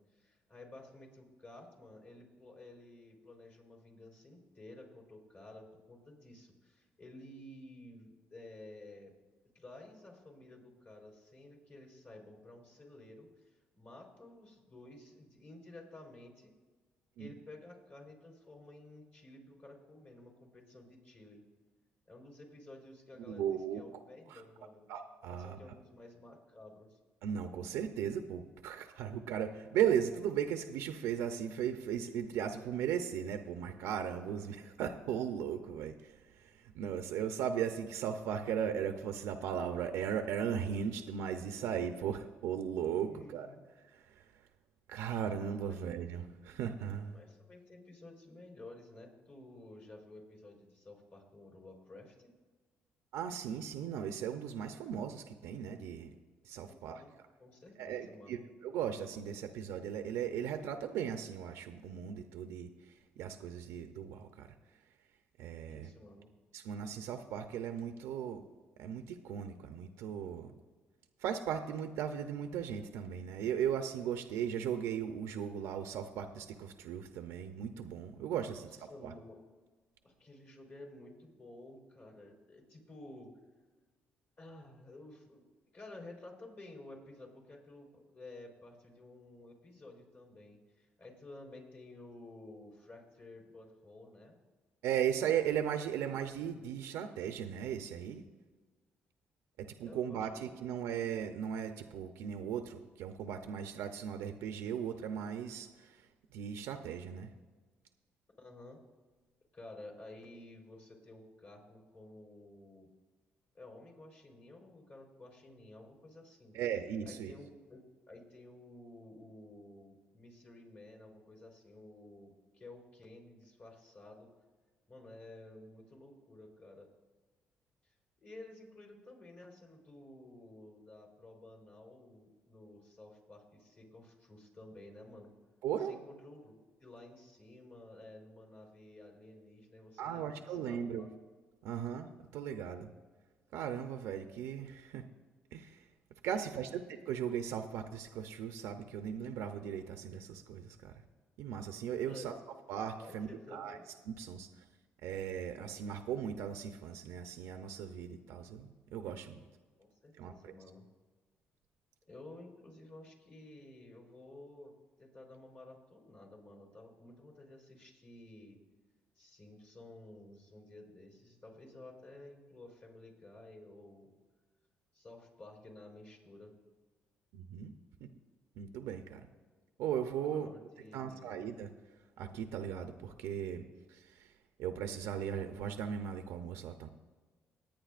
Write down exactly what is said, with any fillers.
Aí basicamente o Cartman, ele, plo- ele planeja uma vingança inteira contra o cara por conta disso. Ele é, traz a família do cara sem que eles saibam para um celeiro, mata os dois indiretamente e ele Hum. pega a carne e transforma em chili para o cara comer numa competição de chili. É um dos episódios que a galera diz que é o Louco. melhor, só que é um dos mais macabros. Não, com certeza, pô. Cara, o cara. Beleza, tudo bem que esse bicho fez assim, fez, fez entre aspas, por merecer, né, pô? Mas caramba, os bichos. Ô, louco, velho. Nossa, eu sabia assim que South Park era, era o que fosse da palavra. Era, era unhinged, mas isso aí, pô. Ô, louco, cara. Caramba, velho. Mas também tem episódios melhores, né? Tu já viu o episódio de South Park com o Lovecraft? Ah, sim, sim, não. Esse é um dos mais famosos que tem, né, de, de South Park, Sim, cara. com É, certeza, eu, mano. eu gosto, assim, desse episódio. Ele, ele, ele retrata bem, assim, eu acho, o mundo e tudo e, e as coisas de, do UAU, cara. Isso, mano. Esse mano, assim, South Park, ele é muito, é muito icônico, é muito... Faz parte de muito, da vida de muita gente também, né? Eu, eu, assim, gostei, já joguei o, o jogo lá, o South Park The Stick of Truth também, muito bom. Eu gosto, assim, de South Nossa, Park. mano. Aquele jogo é muito bom, cara. É tipo. Ah, eu... Cara, retrata bem o episódio, porque aquilo é partiu de um episódio também. Aí tu também tem o Fracture Butthole, né? É, esse aí, ele é mais, de- ele é mais de, de estratégia, né? Esse aí. É tipo um Eu gosto. combate que não é, não é tipo que nem o outro, que é um combate mais tradicional de R P G, o outro é mais de estratégia, né? Aham. Cara, aí você tem o Cartman como. É homem guaxinim ou garoto guaxinim? Alguma coisa assim. É, Aí isso, tem isso. o. Aí tem o, o Mystery Man, alguma coisa assim. O que é o Kenny disfarçado. Mano, é muito loucura, cara. E eles incluíram também, né, a cena do da prova anal no South Park Stick of Truth também, né, mano? Você Ouro? encontra o Root lá em cima, é, numa nave alienígena, e você Ah, eu acho que eu lança lembro. uma. Aham, eu tô ligado. Caramba, velho, que. É porque assim, faz tanto tempo que eu joguei South Park do Stick of Truth, sabe? Que eu nem me lembrava direito assim dessas coisas, cara. E massa, assim, eu, eu É, South Park, Family eu Guy, também. Simpsons, é, assim, marcou muito a nossa infância, né? Assim, a nossa vida e tal. Eu, eu gosto muito. Com Tenho um certeza, apreço. mano. Eu, inclusive, eu acho que eu vou tentar dar uma maratonada, mano. Eu tava com muita vontade de assistir Simpsons um dia desses. Talvez eu até inclua Family Guy ou South Park na mistura. Uhum. Muito bem, cara. Ou eu Boa vou, vou ter que dar uma noite. saída aqui, tá ligado? Porque eu preciso ali, eu vou ajudar minha mãe ali com o almoço, ela tá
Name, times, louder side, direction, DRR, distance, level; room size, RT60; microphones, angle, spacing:
voice 1, 0.0-9.1 9.5-16.5 17.2-21.4 22.1-24.9 25.3-27.0 43.1-43.6 45.7-45.8 47.1-52.3 56.7-57.1 57.4-58.4 65.7-66.3 78.6-79.4 80.0-83.3 84.4-85.5 85.7-94.4 99.8-100.5 108.4-108.8 109.5-112.9 113.5-116.6 117.1-117.8 118.1-124.3 124.9-126.9 127.8-127.9 128.2-135.3 135.8-136.5 136.8-141.1 146.3-146.7 152.1-152.4 153.0-153.8 159.8-160.9 162.1-164.7 165.0-168.6 169.2-174.1 174.9-176.5 180.2-181.4, left 2 dB, 45° left, 0 dB, 3.8 m, -53 dB
voice 2, 23.2-23.8 24.3-24.4 24.9-25.6 27.2-43.5 43.8-44.3 44.9-47.2 53.1-56.1 56.4-57.0 57.8-64.5 65.4-65.9 66.5-68.4 68.8-70.5 71.2-79.1 94.8-98.2 99.6-106.1 106.3-107.3 116.5-117.3 135.6-135.9 140.0-141.1 141.6-142.9 143.5-145.0 145.5-145.9 146.2-150.9 151.4-152.3 152.7-153.8 154.1-154.5 155.0-159.4 160.2-160.5 177.3-177.7 178.0-178.1 178.6-179.2 179.8-180.5 180.9-181.7 182.2-184.3 184.6-186.9, right 8 dB, 80° right, 7 dB, 0.6 m, -37 dB
20.5 x 8.8 x 2.5 m, 1.3 s
supercardioid pair, 65°, 5 cm